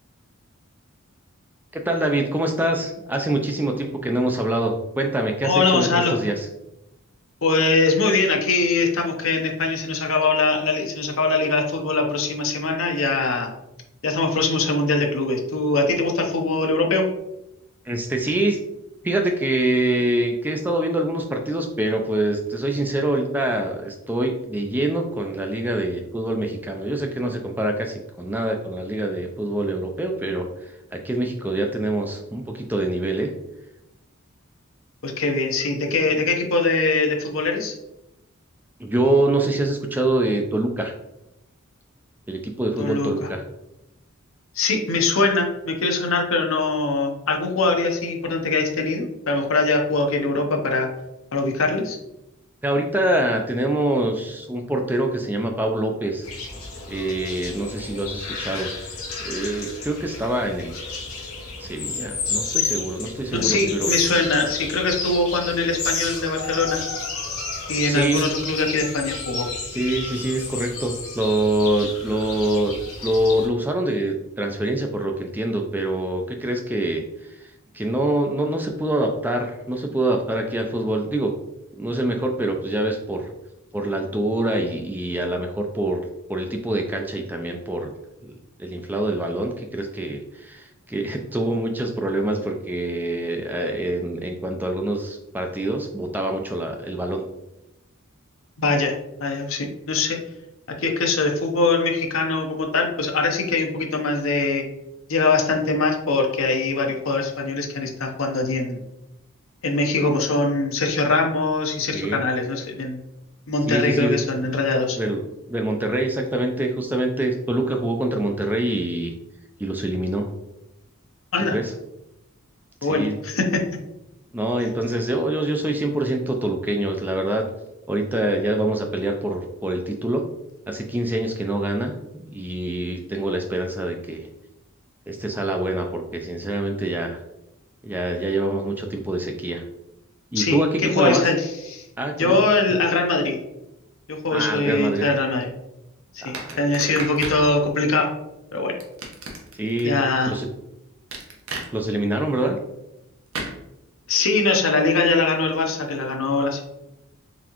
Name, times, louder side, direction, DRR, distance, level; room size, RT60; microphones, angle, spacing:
voice 1, 1.7-6.5 17.9-18.6 19.0-33.3 38.8-40.9 42.3-43.4 52.6-56.3 56.9-58.7 59.2-60.8 61.6-63.9 67.8-68.3 69.7-72.7 73.0-77.0 77.3-81.3 81.8-83.3 83.7-86.0 86.3-87.9 88.2-88.3 88.6-97.2 111.9-112.2 113.7-114.2 115.0-119.1 119.6-120.3 121.5-121.7 122.8-123.2 124.3-127.4 127.9-130.2 130.7-134.3 135.1-137.2 137.8-139.6 140.3-141.3 142.0-142.4 144.3-145.1 146.2-147.0 149.6-150.0 150.3-150.5 151.7-152.6, right 1 dB, 10° right, 3 dB, 0.4 m, -25 dB
voice 2, 5.4-6.2 7.4-13.5 14.0-17.0 35.0-37.8 42.8-43.1 44.5-50.9 51.3-52.0 63.3-66.8 67.7-69.5 98.6-98.9 99.2-100.2 100.8-104.6 105.1-108.8 109.6-113.0 113.5-115.0 121.3-121.6 122.8-123.4 140.3-140.6 141.0-141.8 142.2-143.3 144.1-145.5 146.1-148.1 148.5-148.7 149.8-150.3 154.1-156.6, left 3 dB, 70° left, 3 dB, 0.7 m, -22 dB
sound 1, 56.2-73.5, left 4 dB, 90° left, 1.0 m, -31 dB
sound 2, 146.3-147.4 148.8-149.8 151.1-151.7 153.3-153.6, right 3 dB, 75° right, 0.9 m, -32 dB
4.0 x 3.6 x 2.9 m, 0.89 s
head